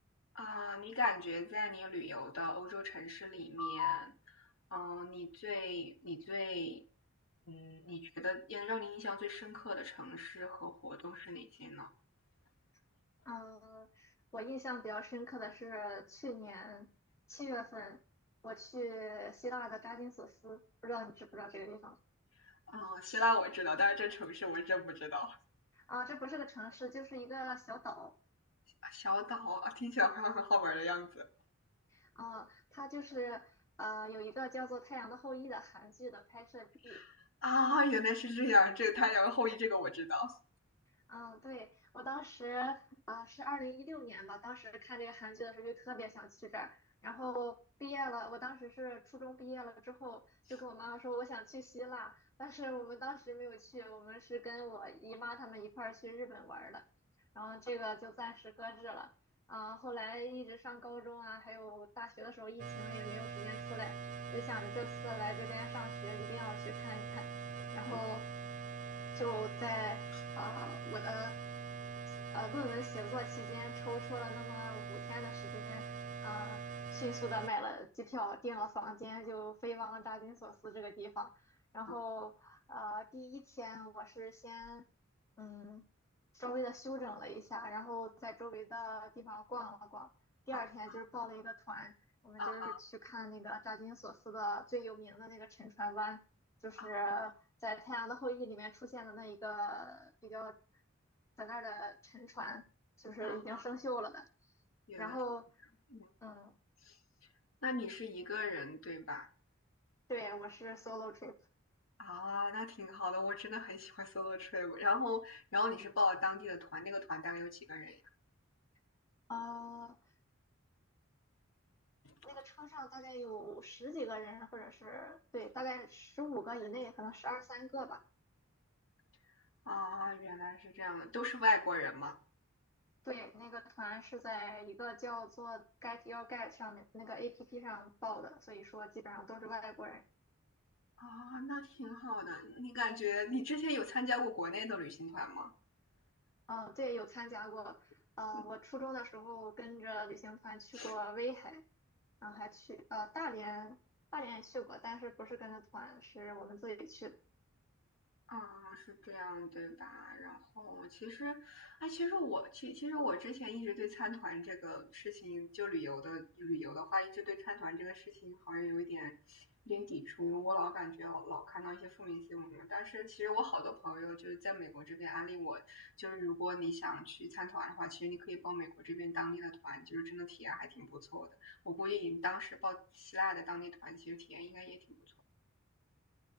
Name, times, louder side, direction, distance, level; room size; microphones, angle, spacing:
voice 1, 0.3-4.1 4.7-6.8 7.5-11.9 22.7-25.4 28.8-31.3 36.9-37.1 37.4-40.4 67.9-68.0 90.5-90.6 92.4-92.8 96.8-97.1 103.2-103.6 104.9-105.2 105.9-106.1 107.6-109.3 112.0-118.0 129.7-132.2 141.0-145.5 148.3-148.4 150.7-150.9 158.3-184.8, left 3 dB, 80° left, 1.1 m, -37 dB
voice 2, 13.2-16.9 17.3-18.0 18.4-22.0 25.8-28.1 32.0-33.5 33.8-37.0 41.1-46.8 47.0-50.2 50.5-56.8 57.3-59.1 59.5-63.9 64.3-67.3 67.7-68.2 69.1-71.4 72.3-81.3 81.7-84.8 85.4-85.9 86.3-90.1 90.5-91.9 92.2-96.2 96.6-100.5 101.4-102.6 103.0-104.3 105.0-105.5 106.2-106.5 110.1-111.4 119.3-120.0 122.2-128.0 133.0-140.0 146.5-147.8 148.2-151.6 152.2-153.8 154.1-157.2, equal, 15° left, 1.4 m, -44 dB
sound 1, 62.6-77.5, right 5 dB, 40° right, 0.6 m, -43 dB
11.5 x 10.5 x 5.4 m
head